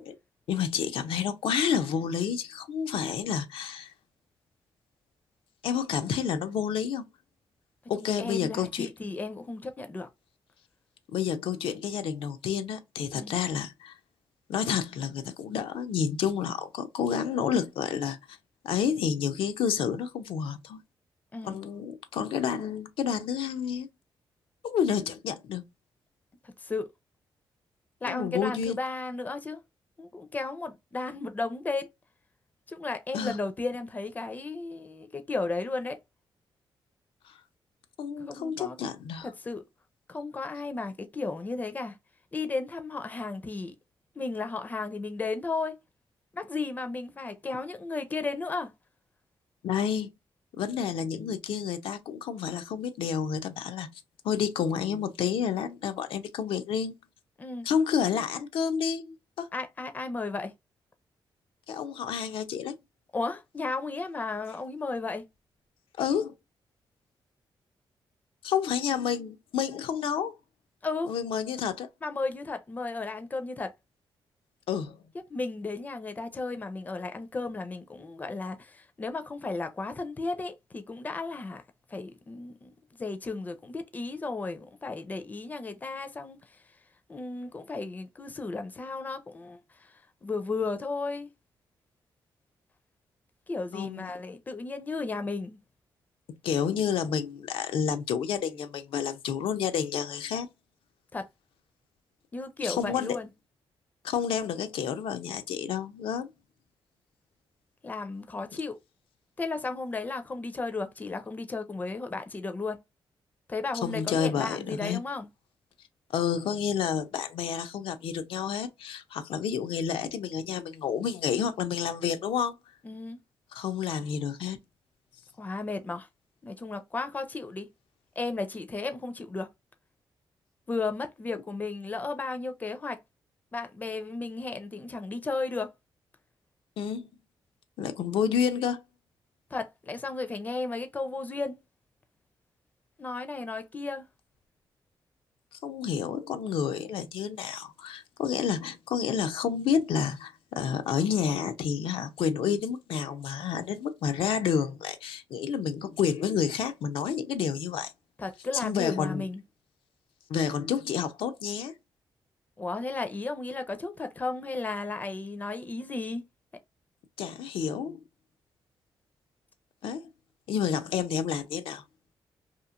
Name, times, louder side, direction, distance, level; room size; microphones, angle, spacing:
voice 1, 0.5-3.9 5.6-7.0 7.9-8.9 11.1-13.9 14.5-18.2 18.6-20.8 21.4-23.9 24.6-25.6 28.0-28.8 33.1-33.4 37.3-37.4 38.0-39.3 49.6-50.1 50.6-53.9 54.2-56.9 57.6-59.5 61.7-62.7 66.0-66.3 68.4-70.3 71.1-71.9 74.7-75.0 93.7-94.1 96.4-100.5 102.6-103.2 104.0-106.3 113.8-115.0 116.1-122.5 123.5-124.6 136.8-137.1 137.8-138.8 145.6-157.9 158.5-159.3 160.3-161.7 167.2-168.0 169.8-170.1 170.5-171.8, left 7 dB, 90° left, 0.5 m, -30 dB
voice 2, 8.0-10.1 13.1-13.3 21.3-21.6 26.6-26.9 28.0-29.6 30.0-31.9 32.7-36.0 38.3-38.9 39.2-39.6 40.1-42.0 42.3-43.7 44.2-45.8 46.3-48.7 57.4-57.7 59.5-60.5 63.1-65.3 70.8-71.1 72.0-73.7 75.3-81.6 81.9-82.7 83.0-86.4 87.1-91.3 93.5-95.6 101.1-101.3 102.3-103.3 107.8-108.8 109.4-112.8 113.5-115.3 122.8-123.2 125.4-126.1 126.4-127.7 128.2-129.5 130.7-133.0 133.5-135.7 139.5-141.6 143.0-144.0 158.2-159.4 162.6-166.2, left 3 dB, 20° left, 0.4 m, -34 dB
2.9 x 2.4 x 2.4 m
wide cardioid pair, 145°, 9 cm